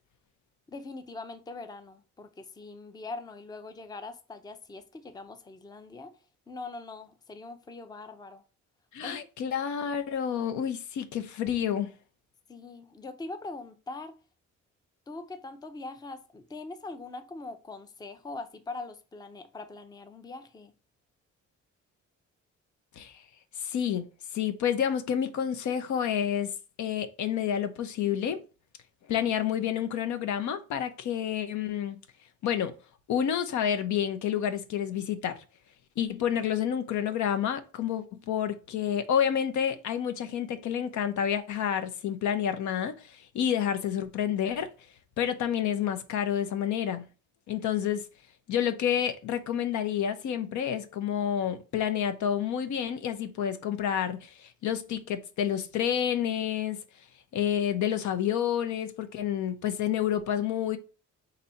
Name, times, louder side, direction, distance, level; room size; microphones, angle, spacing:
voice 1, 0.7-6.1 6.5-8.4 9.0-9.3 12.5-14.2 15.1-20.7, left 3 dB, 15° left, 0.5 m, -42 dB
voice 2, 8.9-11.9 23.0-23.2 23.6-24.1 24.3-26.5 26.8-28.4 29.1-32.0 32.4-32.7 33.1-35.3 36.0-44.7 45.2-47.0 47.5-48.0 48.5-56.8 57.3-60.8, left 9 dB, 75° left, 0.7 m, -29 dB
4.1 x 2.7 x 4.1 m
cardioid pair, 90°, 30 cm